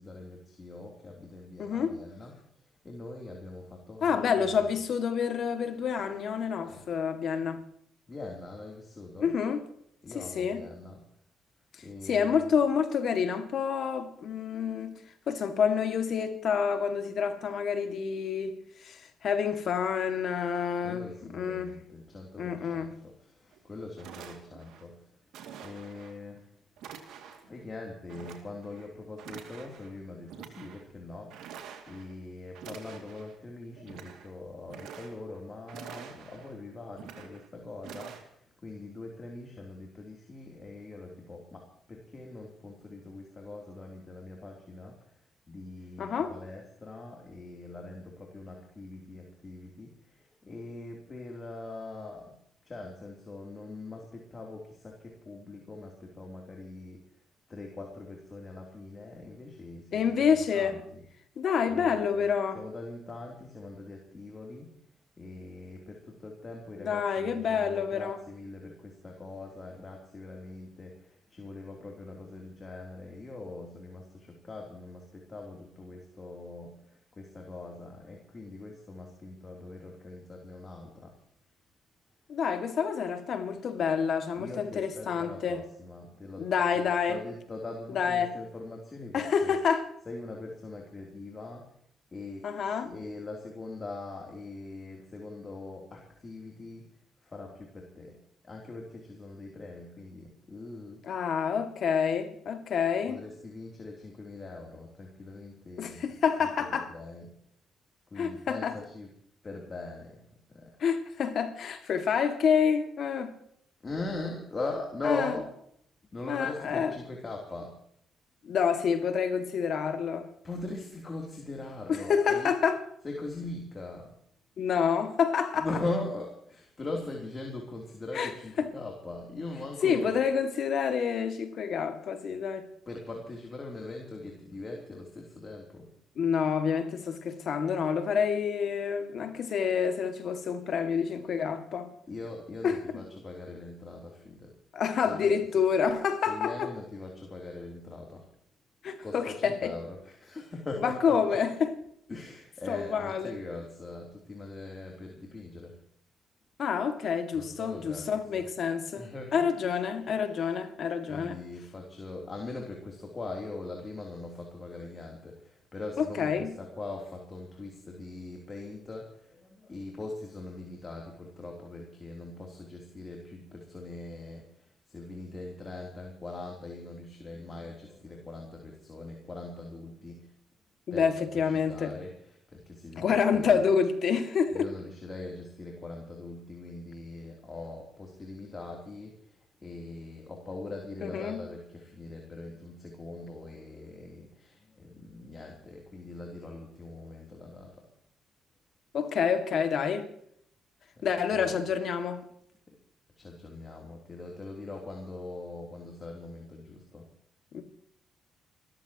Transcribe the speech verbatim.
dalle mio zio che abita in via Mhm. Ravenna e noi abbiamo fatto Ah, bello, ci ho un... vissuto per, per due anni on and off a Vienna. Vienna, l'hai vissuto? Mhm. Io Sì, amo sì. Vienna. Sì, è E... molto, molto carina, un po', mm, forse un po' noiosetta quando si tratta magari di having fun. Quello eh, mm, sicuramente, mm, mm. cento per cento. Quello cento per cento. E... e niente, quando gli ho proposto questa cosa lui mi ha detto sì, perché no? E parlando con altri amici gli ho detto, ho detto a loro, ma a voi vi va di fare questa cosa? Quindi due o tre amici hanno detto di sì e io ero tipo, ma perché non sponsorizzo questa cosa tramite la mia pagina di, di Ah, palestra e la rendo proprio un'activity activity e per, eh, cioè nel senso non mi aspettavo chissà che pubblico, mi aspettavo magari tre quattro persone alla fine, e invece E siamo andati in tanti. invece, dai, Siamo, bello siamo però, andati in tanti, siamo andati a Tivoli e per tutto il tempo i ragazzi dai, mi che bello dicevano però. grazie mille per questa cosa, grazie veramente, ci voleva proprio una cosa del genere. Io sono rimasto scioccato, non mi aspettavo tutto questo, questa cosa e quindi questo mi ha spinto a dover organizzarne un'altra. Dai, questa cosa in realtà è molto bella, cioè molto Io ti aspetto alla interessante. prossima, te l'ho Dai, te- t'ho dai, detto- t'ho dato tutte queste dai. informazioni perché sei una persona creativa e, Ah. e la seconda e il secondo activity farà più per te, anche perché ci sono dei premi, quindi uh, Ah, ok, ok. potresti vincere cinquemila euro tranquillamente in questi premi, quindi pensaci per bene. Eh. For five K? Ah, Mm, ah, ah, no, non lo ah, faresti per eh. cinque K. No, sì, potrei considerarlo. Potresti considerarlo. Sei, sei così ricca. No. No, però stai dicendo considerare cinque K. Io manco Sì, lo... potrei considerare cinque K, sì, dai. per partecipare a un evento che ti diverti allo stesso tempo. No, ovviamente sto scherzando, no, lo farei anche se, se non ci fosse un premio di cinque K. Io, io non ti faccio pagare l'entrata, fidati. Se, vi- Addirittura. se vieni non ti faccio pagare l'entrata. Costa Ok. cinque euro. Ma come? Sto Eh, male. materials, tutti i materiali per dipingere. Ah, ok, Non giusto, solo giusto, make gratis. sense. Hai ragione, hai ragione, hai ragione. Quindi faccio, almeno per questo qua, io la prima non ho fatto pagare niente, però Ok. siccome questa qua ho fatto un twist di Paint, i posti sono limitati purtroppo perché non posso gestire più persone, se venite in trenta, in quaranta, io non riuscirei mai a gestire quaranta persone, quaranta adulti, Beh, penso a effettivamente. precisare, perché siete quaranta piccoli. adulti. Io non riuscirei a gestire quaranta adulti, quindi ho posti limitati e ho paura a dire la data Mhm. perché finirebbero in un secondo e, e niente, quindi la dirò all'ultimo momento la data. Ok, ok, dai. Dai, Eh, allora ci però aggiorniamo. ci aggiorniamo, te lo, te lo dirò quando, quando sarà il momento giusto.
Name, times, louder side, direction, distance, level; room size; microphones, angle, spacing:
voice 1, 0.0-2.4 2.8-4.7 6.6-6.9 8.1-9.4 10.0-11.0 11.8-12.5 20.8-25.1 25.6-26.5 27.4-31.4 31.8-45.0 45.5-52.4 52.6-57.1 57.5-61.0 61.7-62.2 62.5-64.8 65.2-81.1 84.4-89.6 90.0-91.7 92.1-96.9 97.2-101.0 103.1-106.1 106.4-107.3 108.1-109.1 109.4-110.8 113.8-115.5 116.1-117.8 120.4-122.5 123.0-124.1 125.5-130.2 132.9-135.9 142.1-144.5 145.1-145.3 146.3-148.3 149.0-151.4 152.1-155.8 157.3-158.5 159.0-159.6 161.1-180.3 180.9-183.0 183.3-183.7 184.5-197.8 201.0-201.1 201.3-201.7 202.7-202.8 203.2-207.1, left 2 dB, 30° left, 3.3 m, -42 dB
voice 2, 1.6-1.9 4.0-7.6 9.2-9.6 10.1-10.6 12.0-15.0 15.3-21.7 22.4-22.9 46.0-46.3 59.9-60.8 61.4-62.6 66.8-68.2 82.3-85.6 86.4-87.2 87.9-88.3 89.1-89.9 92.4-92.9 101.0-103.2 105.8-106.9 108.2-108.8 110.8-113.4 115.0-115.3 116.3-116.9 118.4-120.3 121.9-122.8 124.6-125.7 128.1-128.3 128.6-128.7 129.8-132.7 136.2-141.9 142.6-143.0 144.7-146.7 148.8-149.7 150.8-151.5 152.7-153.4 156.6-161.4 166.0-166.5 180.9-181.9 183.0-184.7 191.0-191.4 198.9-200.1 201.0-202.2 207.5-207.6, left 7 dB, 60° left, 2.2 m, -28 dB
sound 1, 23.5-23.6 24.0-24.8 25.3-26.1 26.8-27.5 28.1-28.9 29.2-29.9 30.3-30.8 31.3-32.1 32.5-33.4 33.8-34.3 34.6-35.4 35.7-36.5 36.9-37.5 37.8-38.2, right 8 dB, 85° right, 2.5 m, -46 dB
29.5 x 14.0 x 3.1 m
cardioid pair, 90°, 0 cm